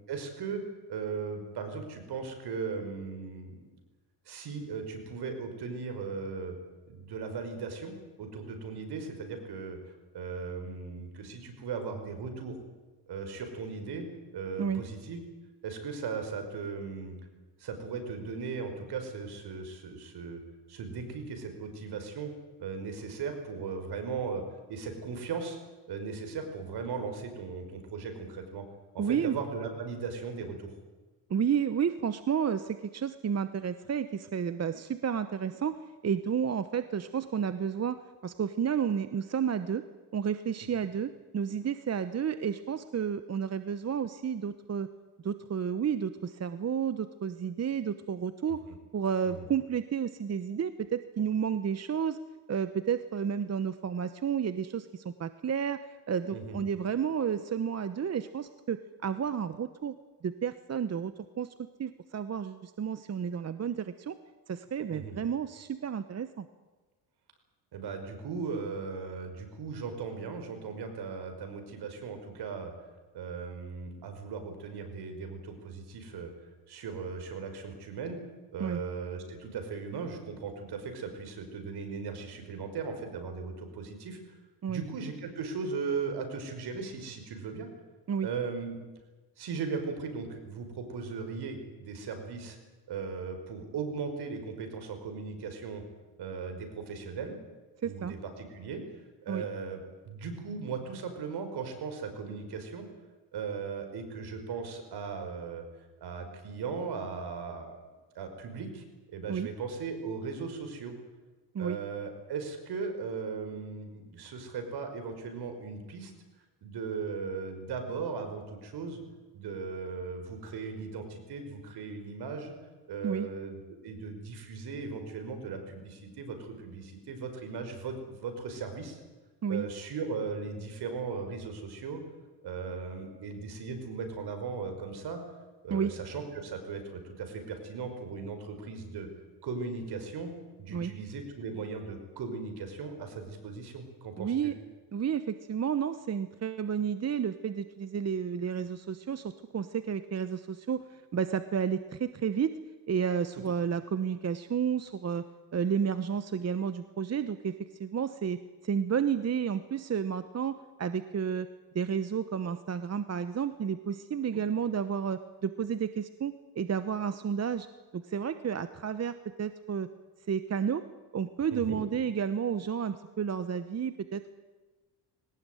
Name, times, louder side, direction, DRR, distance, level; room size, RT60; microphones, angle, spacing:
voice 1, 0.1-0.6 0.9-3.6 4.3-6.6 6.9-9.8 10.1-12.6 13.1-14.1 14.3-15.2 15.6-17.2 17.6-20.4 20.7-22.3 22.6-24.4 24.7-25.6 25.9-28.7 28.9-30.8 48.5-48.6 49.3-49.5 56.3-56.6 64.9-65.2 67.7-72.7 73.1-76.3 76.7-78.2 78.5-84.4 84.7-87.7 88.2-88.8 89.4-92.6 92.9-95.8 96.2-97.4 97.8-102.9 103.3-105.6 106.0-107.8 108.2-108.8 109.1-111.0 111.6-116.1 116.6-119.0 119.3-122.6 122.9-129.0 129.5-132.0 132.4-135.2 135.6-139.1 139.4-140.3 140.6-144.5 164.3-164.4 171.5-171.8, right 5 dB, 65° right, 6 dB, 5.4 m, -37 dB
voice 2, 29.0-29.4 31.3-39.8 40.1-44.9 45.2-48.6 48.9-52.2 52.5-60.0 60.2-61.5 61.8-64.1 64.5-66.4 78.6-78.8 84.6-84.8 88.1-88.3 97.8-98.1 99.3-99.4 109.3-109.5 111.5-111.8 123.0-123.3 129.4-129.7 135.7-135.9 140.7-140.9 144.2-144.5 144.9-152.5 152.9-155.2 155.5-158.4 158.6-161.5 161.7-167.7 167.9-169.9 170.3-170.8 171.1-174.3, right 7 dB, 40° right, 12 dB, 1.1 m, -31 dB
21.5 x 19.0 x 9.3 m, 1.2 s
cardioid pair, 95°, 41 cm